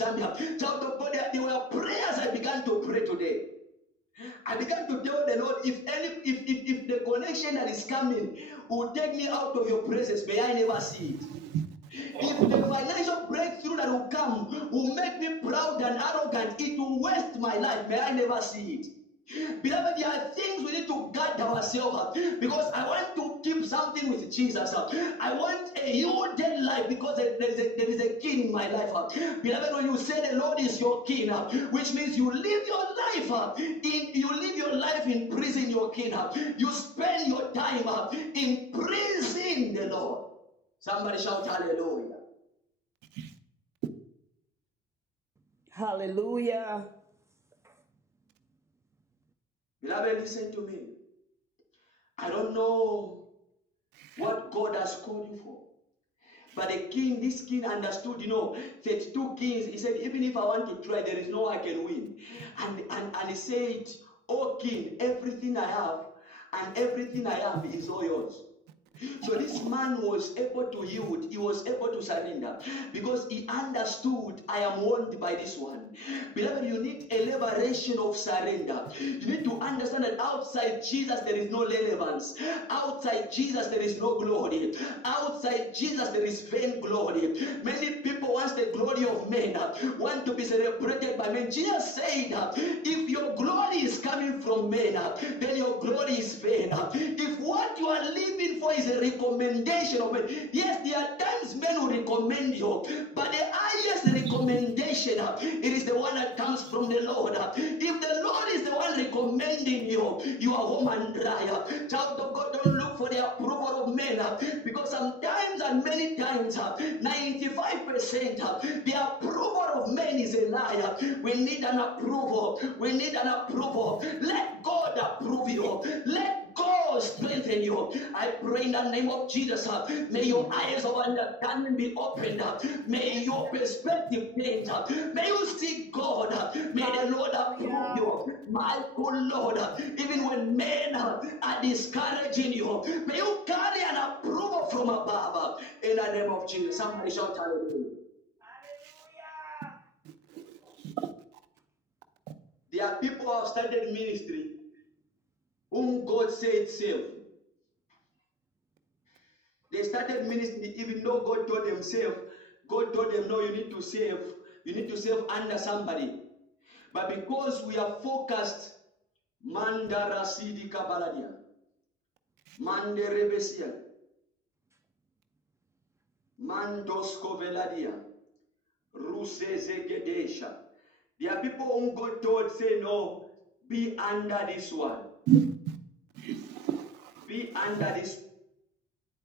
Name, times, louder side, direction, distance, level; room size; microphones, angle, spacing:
voice 1, 0.0-3.4 4.2-11.2 11.9-18.9 19.3-40.2 40.8-42.2 49.8-50.9 52.2-53.1 54.2-55.6 56.3-64.0 64.3-68.4 69.0-138.2 138.5-147.9 152.7-154.5 155.7-157.1 159.7-166.1 166.7-168.7 169.4-171.3 172.6-173.7 176.4-178.0 178.9-180.5 181.2-183.1 183.7-185.0 187.3-188.2, left 1 dB, 45° left, 2.6 m, -30 dB
voice 2, 11.2-11.7 12.1-12.7 43.2-43.3 54.0-54.2 69.2-69.6 104.0-104.6 150.3-150.5 150.8-151.1 185.3-185.5 186.2-187.3 187.6-187.9, right 10 dB, 85° right, 0.6 m, -29 dB
voice 3, 45.7-46.9 47.6-47.7 130.1-130.8 133.0-133.5 136.8-137.1 137.5-138.1 140.1-140.2 146.0-146.1 146.5-147.1 148.4-149.9 150.6-150.8, right 3 dB, 15° right, 0.4 m, -36 dB
10.5 x 4.4 x 2.3 m
cardioid pair, 110°, 17 cm